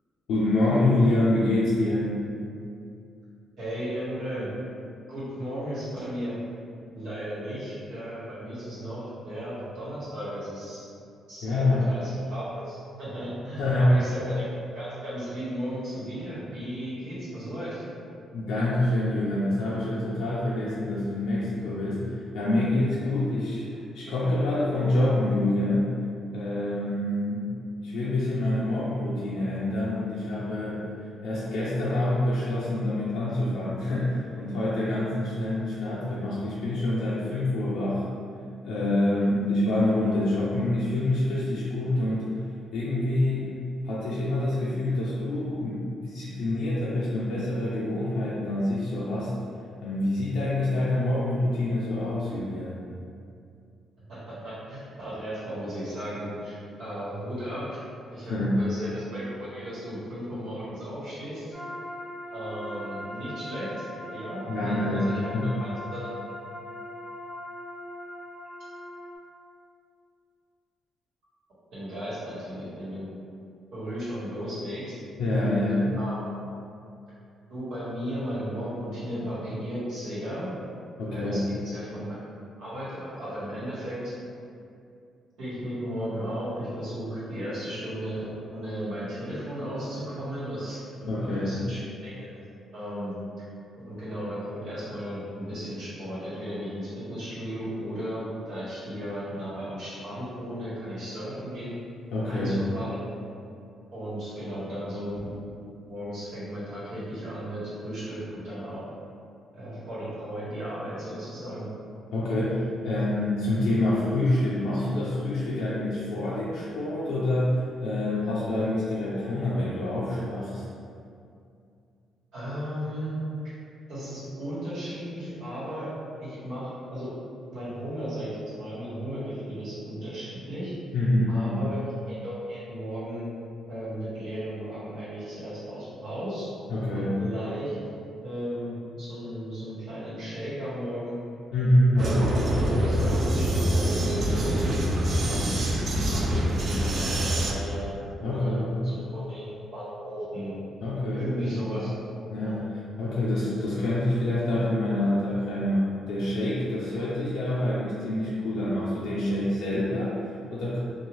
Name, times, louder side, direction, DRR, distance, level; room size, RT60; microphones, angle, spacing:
voice 1, 0.3-2.1 11.4-11.9 13.6-13.9 18.3-25.9 26.3-30.9 31.2-38.0 38.6-42.3 42.7-43.5 43.8-49.3 49.8-52.8 58.3-58.5 64.5-65.5 75.2-75.9 81.0-81.4 91.0-91.7 102.1-102.8 112.1-120.6 130.9-131.6 136.7-137.2 141.5-142.2 148.2-149.1 150.8-151.3 151.6-151.8 152.3-160.8, left 1 dB, 85° left, -8 dB, 0.5 m, -26 dB
voice 2, 3.6-4.5 5.1-6.4 6.9-10.8 11.3-17.8 39.1-39.3 54.1-57.8 58.1-61.4 62.3-63.8 64.1-65.2 65.6-66.0 71.7-73.0 73.7-74.9 76.0-76.2 77.5-80.5 81.1-82.1 82.6-84.1 85.4-88.2 88.5-92.3 92.7-93.1 93.8-101.7 102.3-103.0 103.9-105.2 105.9-108.8 109.5-111.7 122.3-123.1 123.9-125.9 126.2-127.1 127.5-130.7 131.3-131.8 132.1-133.3 133.7-136.5 137.2-137.8 138.2-141.2 141.9-142.3 142.6-144.7 145.2-145.6 146.1-150.5 151.2-151.9 152.4-152.5, equal, 80° right, -11 dB, 1.4 m, -35 dB
sound 1, 61.5-69.2, left 1 dB, 20° right, 0.8 m, -40 dB
Vehicle, 142.0-147.5, right 1 dB, 50° right, 0.4 m, -25 dB
2.7 x 2.2 x 3.0 m, 2.5 s
cardioid pair, 90°, 0 cm